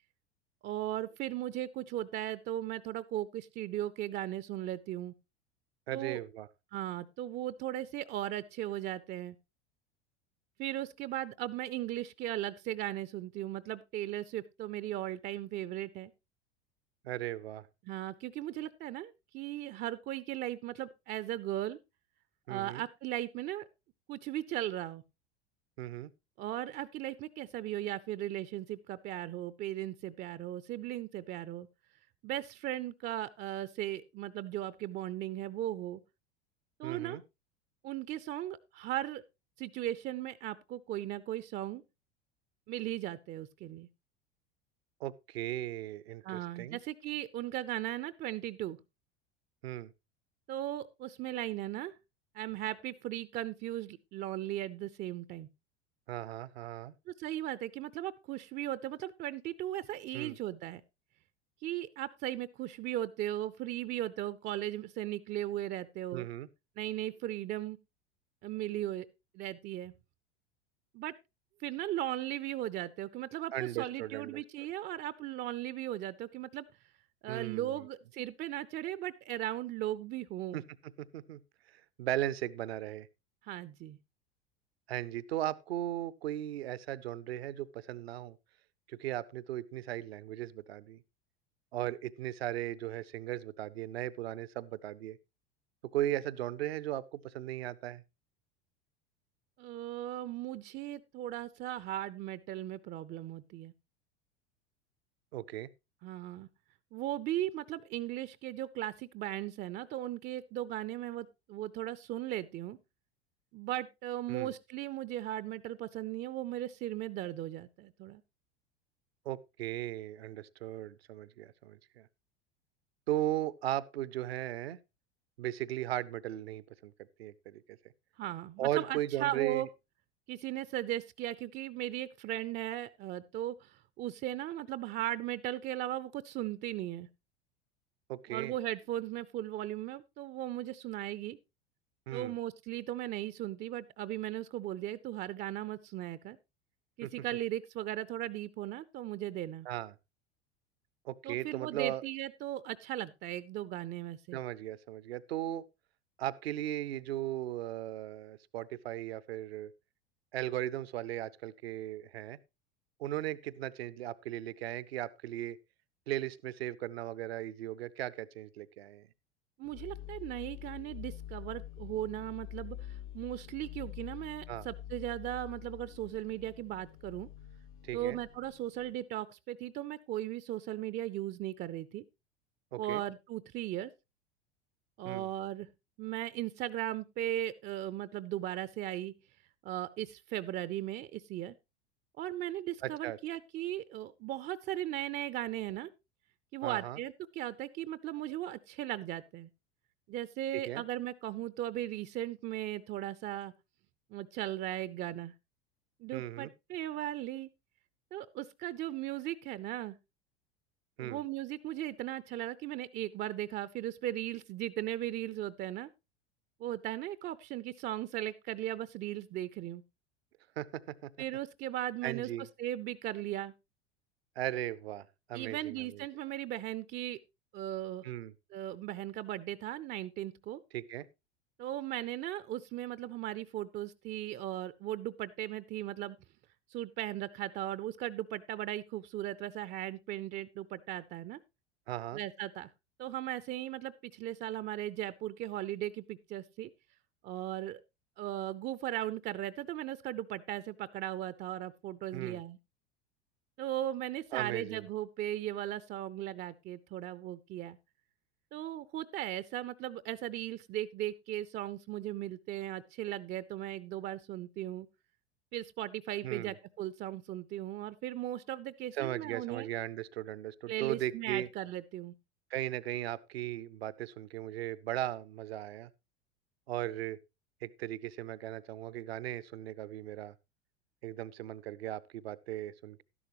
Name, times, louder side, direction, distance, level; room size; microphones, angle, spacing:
voice 1, 0.6-5.1 5.9-6.2 6.7-9.4 10.6-16.1 17.8-21.8 22.5-23.7 24.1-25.0 26.4-31.7 32.2-36.0 36.8-37.2 37.8-39.2 39.6-41.8 42.7-43.9 46.2-48.8 50.5-51.9 52.3-55.5 57.1-60.8 61.6-66.3 66.8-67.8 68.4-69.1 69.3-69.9 70.9-71.1 71.6-76.7 77.2-80.6 83.4-84.0 99.6-103.7 106.0-106.5 106.9-112.8 113.5-118.2 128.2-129.7 130.3-137.1 138.3-141.4 142.1-146.4 147.0-149.7 151.2-154.4 169.6-177.3 177.9-182.0 182.8-183.9 185.0-185.7 186.0-189.1 189.6-191.6 192.2-195.9 196.5-199.5 200.1-203.5 204.1-205.3 206.0-207.5 208.1-210.0 211.0-215.9 216.6-219.8 221.2-223.5 225.3-227.2 227.5-228.0 228.5-230.6 231.6-236.2 236.7-241.4 242.1-242.7 243.0-246.7 247.2-247.8 248.2-252.6 253.6-257.8 258.5-264.9 265.5-269.7 270.7-272.1, right 13 dB, 30° right, 0.5 m, -37 dB
voice 2, 5.9-6.5 17.0-17.7 22.5-22.8 25.8-26.1 36.8-37.2 45.0-46.8 49.6-49.9 56.1-56.9 60.1-60.4 66.1-66.5 73.5-74.4 77.3-77.9 80.5-81.4 82.0-83.1 84.9-88.4 88.9-91.0 91.7-95.2 95.9-98.0 105.3-105.7 114.3-114.5 119.3-122.1 123.1-124.8 125.4-126.9 127.2-127.8 128.6-129.7 138.1-138.5 142.1-142.3 147.0-147.1 149.6-149.9 151.0-152.0 154.3-155.7 156.2-159.7 160.3-162.4 163.0-165.6 166.1-169.1 174.5-174.7 177.8-178.2 182.7-183.0 185.0-185.3 192.8-193.2 196.6-197.0 200.5-200.8 206.1-206.5 211.0-211.2 220.6-221.1 222.0-222.5 224.4-226.0 228.0-228.3 230.7-231.1 241.9-242.2 252.1-252.4 254.3-254.9 266.2-266.5 268.9-271.5 272.5-275.9 276.7-277.2 277.6-280.3 281.0-283.0, right 14 dB, 70° right, 0.7 m, -37 dB
sound 1, 169.6-179.0, left 12 dB, 50° left, 0.8 m, -47 dB
12.5 x 11.0 x 3.0 m
figure-of-eight pair, 80°, 31 cm